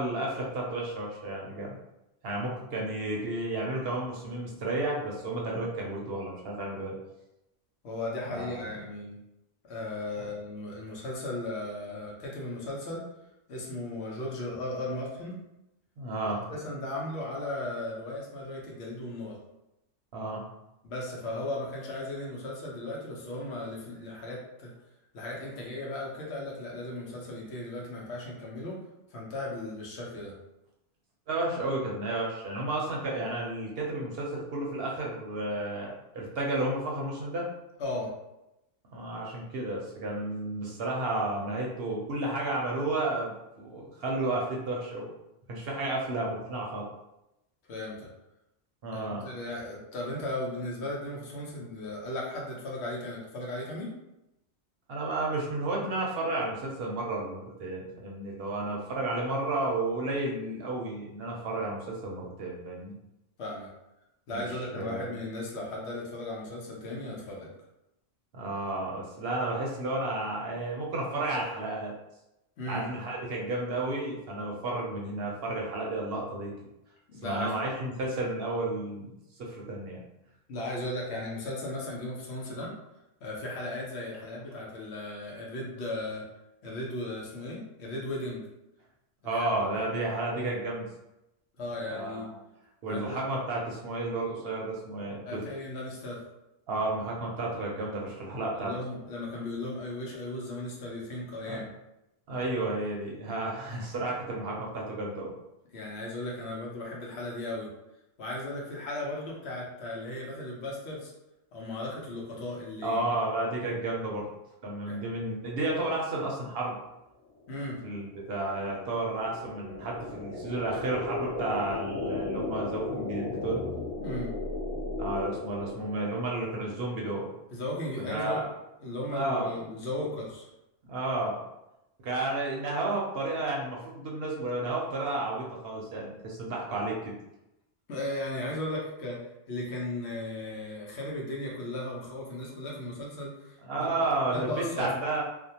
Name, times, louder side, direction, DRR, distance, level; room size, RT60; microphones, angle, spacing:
voice 1, 0.0-1.8 2.2-7.0 8.2-8.7 10.2-10.3 16.0-16.4 20.1-20.4 31.3-37.5 38.9-45.1 45.5-46.9 48.8-49.2 54.9-62.9 64.3-65.1 68.3-71.9 72.7-76.5 77.2-79.1 79.4-80.0 89.2-90.8 91.9-92.4 92.8-95.5 96.7-98.7 101.4-101.6 102.3-105.3 112.8-114.3 114.6-116.8 117.8-123.6 125.0-127.3 128.1-128.4 129.1-129.5 130.9-131.4 132.0-137.0 143.7-145.2, right 2 dB, 65° right, -2 dB, 0.8 m, -32 dB
voice 2, 7.8-9.2 9.7-13.0 13.5-15.3 16.2-19.4 20.8-24.7 25.1-28.8 29.1-30.3 37.8-38.1 47.7-48.1 48.9-53.9 63.4-63.7 64.3-67.5 72.6-72.8 77.1-77.6 80.5-82.7 83.2-86.2 86.6-88.4 89.3-89.4 91.6-92.3 92.9-93.2 95.3-96.2 98.5-101.7 105.7-107.7 108.2-111.1 111.5-113.0 114.9-115.0 117.5-117.8 124.0-124.3 127.5-128.4 128.8-130.5 137.9-139.2 139.5-143.9 144.3-144.9, left 1 dB, 70° left, -3 dB, 0.9 m, -36 dB
sound 1, 117.4-126.2, left 3 dB, 25° left, 0.5 m, -36 dB
2.5 x 2.1 x 2.7 m, 0.90 s
omnidirectional pair, 1.2 m